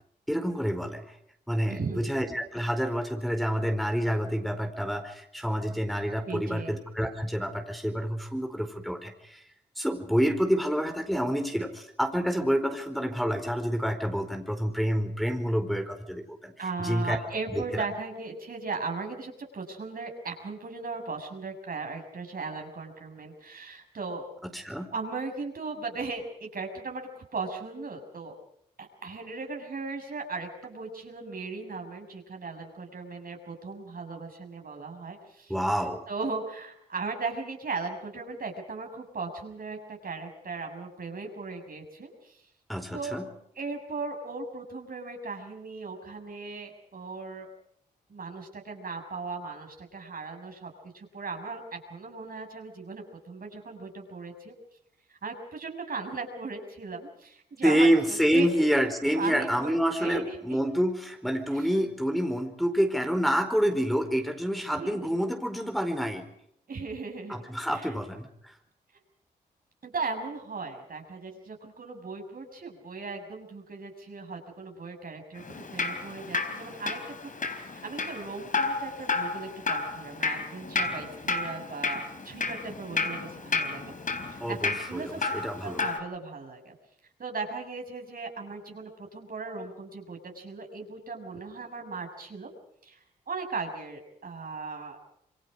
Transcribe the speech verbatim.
এরকম করেই বলে। মানে হুম, বুঝায় যে আসলে হাজার বছর ধরে যে আমাদের নারী জাগতিক ব্যাপারটা বা সমাজে যে নারীরা জি, জি। পরিবারকে ধরে রাখার যে ব্যাপারটা, সেই ব্যাপারটা খুব সুন্দর করে ফুটে ওঠে। সো বইয়ের প্রতি ভালোবাসা থাকলে এমনই ছিল। আপনার কাছে বইয়ের কথা শুনতে অনেক ভালো লাগছে। আরো যদি কয়েকটা বলতেন। প্রথম প্রেম প্রেমমূলক বইয়ের কথা যদি বলতেন। আ জিম ক্যারির এরপর ব্যক্তিরা দেখা গিয়েছে যে আমার কিন্তু সবচেয়ে পছন্দের এখন পর্যন্ত আমার পছন্দের ক্যারাক্টার হচ্ছে অ্যালান কোয়াটারমেইন। তো আচ্ছা। আমার কিন্তু মানে এই ক্যারাক্টারটা আমার খুব পছন্দ। তো অ্যা হেনরি রেগান হ্যারিসের আরেকটা বই ছিল 'মেরি' নামের যেখানে অ্যালান কোয়াটারমেইনের প্রথম ভালোবাসা নিয়ে বলা হয়। ওয়াও! তো আমার দেখা গিয়েছে অ্যালান কোয়াটারমেইন তো একে তো আমার খুব পছন্দের একটা ক্যারাক্টার। আমি ওর প্রেমেই পড়ে গিয়েছি। আচ্ছা, তো আচ্ছা। এরপর ওর প্রথম প্রেমের কাহিনী ওখানে ওর মানুষটাকে না পাওয়া, মানুষটাকে হারানো সবকিছু পড়ে আমার এখনো মনে আছে আমি জীবনে প্রথম বার যখন বইটা পড়েছি, আমি প্রচন্ড কান্না করেছিলাম যে আমার সেইম, সেইম চোখে হিয়ার, সেইম হিয়ার। পানি আমিও এসেছে। আসলে মন্টু মানে টুনি, টুনি মন্টুকে কেন না করে দিল, এটার জন্য আমি সাত জি, দিন জি। ঘুমোতে পর্যন্ত পারি নাই। আপনি আপনি বলেন। তো এমন হয়। দেখা যাচ্ছে যখন কোনো বই পড়ছি, বইয়ে একদম ঢুকে যাচ্ছি। হয়তো কোনো বইয়ের ক্যারাক্টারের প্রতি প্রেমে পড়ে যাচ্ছি। যেমন আরেকটা বুক আমি কিন্তু রোম-কম টাইপের বইগুলো একটু পছন্দের। 'ম্যাগাজিনস' বা 'এক্সপ্লোরার' বা থ্রিলার টাইপের বইগুলো বেশি ভালো লাগে। এখন অবশ্যই, অবশ্যই। এটা ফিলোসফিক্যাল ভালো। নভেলও ভাল লাগে। তো দেখা গিয়েছে যে আমার জীবনে প্রথম পড়া রোম-কম যে বইটা ছিল, এই বইটা মনে হয় আমার মার ছিল। অনেক আগের। আ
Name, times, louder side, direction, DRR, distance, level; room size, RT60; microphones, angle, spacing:
voice 1, 0.3-1.2 1.5-9.4 9.8-17.2 17.5-17.8 24.4-24.9 35.5-36.1 42.7-43.3 57.6-66.3 67.3-68.5 84.4-85.8, equal, ahead, 4 dB, 4.6 m, -28 dB
voice 2, 1.7-2.1 6.2-6.7 16.6-24.3 24.9-28.4 28.8-35.5 36.1-42.4 42.9-43.2 43.6-47.5 48.1-54.5 55.2-57.9 58.3-58.7 59.2-60.6 64.7-65.4 66.7-67.9 69.8-75.4 75.7-83.9 84.3-85.4 85.6-86.7 87.2-92.5 92.8-93.0 93.3-95.0, right 4 dB, 55° right, 3 dB, 6.9 m, -37 dB
Drip, 75.4-86.0, left 4 dB, 45° left, 4.0 m, -32 dB
28.0 x 23.5 x 5.0 m, 0.70 s
supercardioid pair, 45°, 18 cm